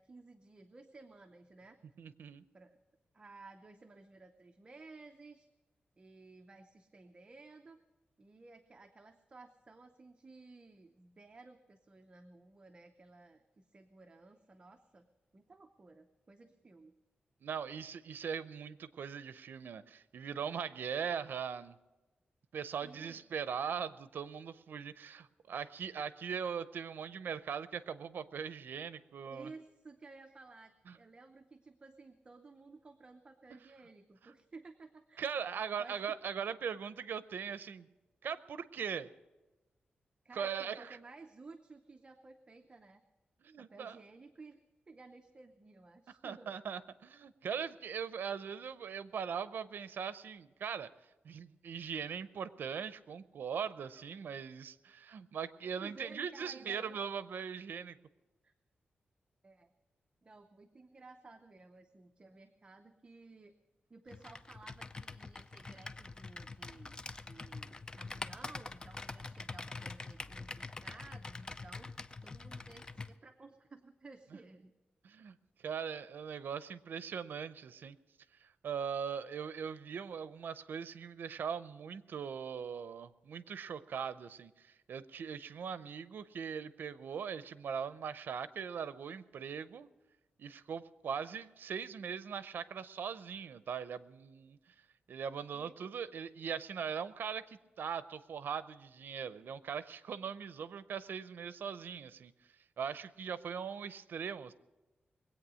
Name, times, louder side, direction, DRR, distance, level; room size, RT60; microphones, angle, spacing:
voice 1, 0.0-1.8 2.5-2.8 3.1-5.5 6.0-7.8 8.2-15.1 15.3-16.9 22.8-23.2 29.3-35.3 35.8-36.0 40.2-43.0 43.6-44.6 44.9-46.5 53.9-54.1 54.4-54.5 55.8-57.0 58.4-58.5 59.4-59.7 60.2-63.5 63.9-71.9 72.2-74.7 95.5-95.8, right 3 dB, 30° right, 6 dB, 0.7 m, -55 dB
voice 2, 2.0-2.4 17.4-21.8 22.5-29.5 30.9-31.0 35.2-37.9 38.2-39.1 40.3-41.0 43.4-44.0 46.2-50.9 51.2-58.0 75.0-78.0 78.4-89.9 90.4-94.6 95.1-102.3 102.8-104.5, right 7 dB, 80° right, 14 dB, 0.6 m, -40 dB
Computer keyboard, 64.1-73.1, left 3 dB, 25° left, 0.5 m, -45 dB
22.0 x 8.7 x 6.3 m, 1.1 s
wide cardioid pair, 140°, 3 cm